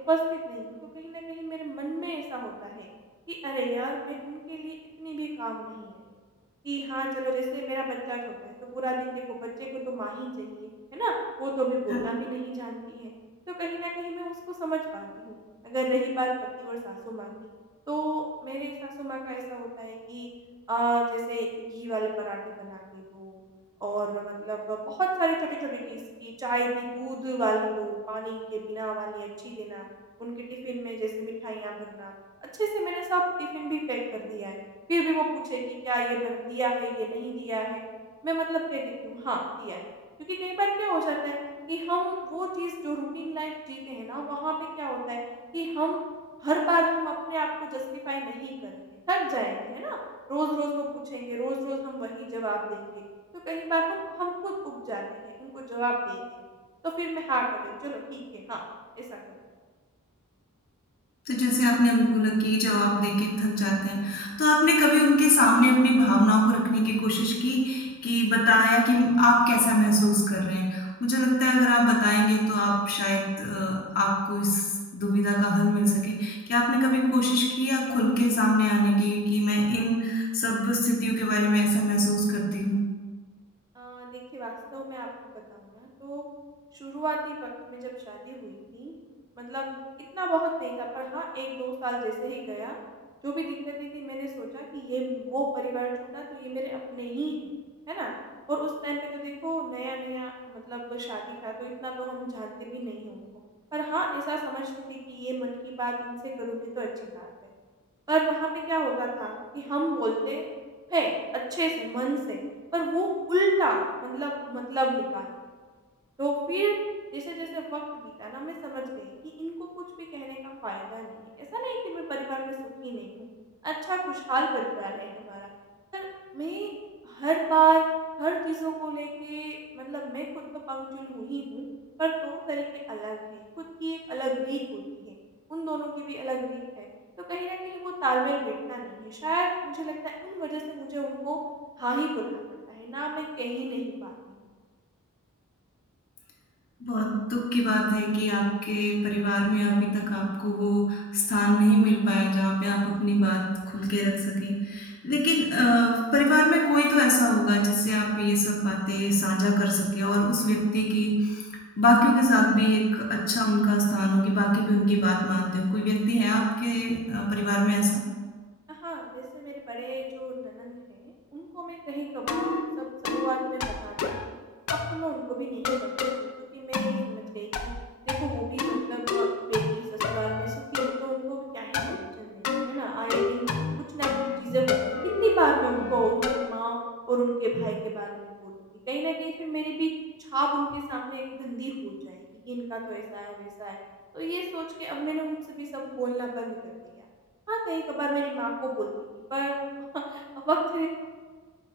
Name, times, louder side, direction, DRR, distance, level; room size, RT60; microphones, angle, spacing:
voice 1, 0.1-2.9 3.3-6.2 6.6-11.1 11.4-13.1 13.5-15.4 15.6-16.3 16.6-17.3 17.9-20.3 20.7-23.4 23.8-29.9 30.2-32.1 32.6-34.6 34.9-37.8 38.2-39.8 40.2-41.4 41.7-45.2 45.5-46.0 46.4-50.0 50.3-53.0 53.5-56.4 56.8-58.6 59.0-59.3 83.8-86.3 86.8-89.0 89.4-89.7 90.1-92.8 93.2-97.5 97.9-98.1 98.5-103.3 103.7-107.3 108.1-110.4 110.9-112.4 112.7-115.3 116.2-116.8 117.1-119.8 120.1-122.5 122.8-123.3 123.6-125.5 125.9-126.1 126.3-126.7 127.0-127.8 128.2-131.6 132.0-135.1 135.5-136.9 137.3-140.0 140.2-141.4 141.8-142.4 142.7-144.5 168.7-174.4 174.7-177.7 178.1-183.5 183.9-186.8 187.1-189.9 190.2-193.8 194.1-196.6 197.5-198.9 199.3-199.6 199.9-200.9, right 2 dB, 15° right, 0 dB, 0.5 m, -31 dB
voice 2, 61.3-74.6 74.9-82.8 146.8-161.3 161.8-168.0, equal, 40° left, -2 dB, 0.7 m, -23 dB
sound 1, 172.3-172.6 173.0-173.3 173.6-174.2 174.7-174.9 175.6-176.1 176.7-177.0 177.5-177.8 178.1-178.8 179.1-179.7 180.0-180.9 181.7-182.0 182.4-182.6 183.1-183.7 184.0-184.4 184.7-186.5, left 5 dB, 80° left, 0.4 m, -29 dB
4.7 x 2.1 x 4.3 m, 1.4 s
head